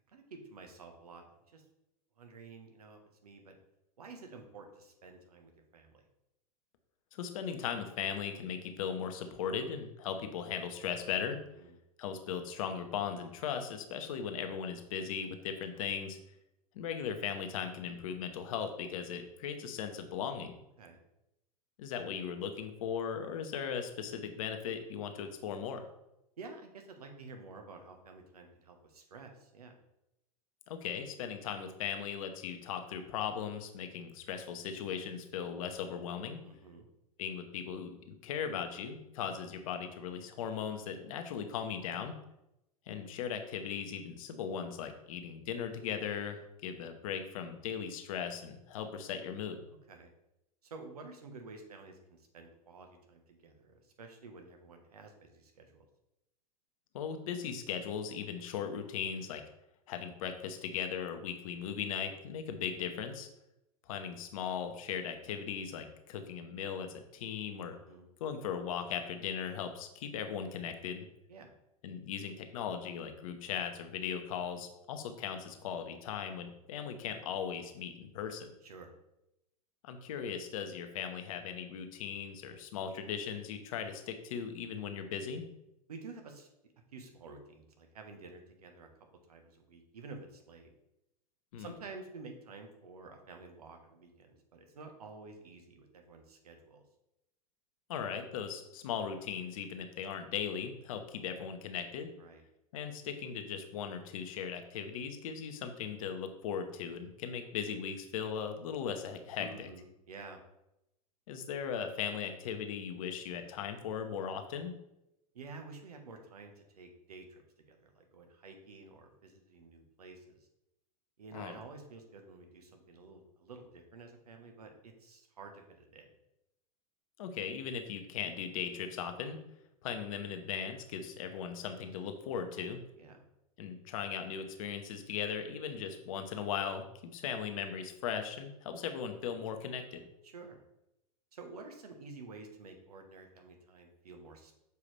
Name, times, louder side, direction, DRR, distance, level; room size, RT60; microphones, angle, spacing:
voice 1, 0.1-1.6 2.2-3.6 4.0-6.0 11.6-11.8 15.7-15.9 20.8-21.0 26.4-29.8 36.4-36.9 49.9-50.1 50.6-55.9 67.6-68.1 71.3-71.5 78.6-79.0 85.9-86.5 86.9-88.9 89.3-90.7 91.5-96.8 102.2-102.4 109.4-110.4 115.3-120.5 121.2-126.1 132.4-132.6 133.0-133.2 140.2-140.6 141.3-144.6, right 3 dB, 75° right, 4 dB, 1.2 m, -51 dB
voice 2, 7.1-11.4 12.0-16.2 16.7-20.5 21.8-25.8 30.7-36.4 37.2-42.2 42.9-49.6 56.9-59.4 59.9-63.3 63.9-67.8 68.2-71.0 71.8-78.5 79.8-85.4 91.5-91.7 97.9-102.1 102.7-109.7 111.3-114.8 121.3-121.6 127.2-129.4 129.8-132.8 133.6-140.0, left 7 dB, 60° left, 6 dB, 1.0 m, -38 dB
6.9 x 4.7 x 3.3 m, 0.86 s
hypercardioid pair, 95°, 20 cm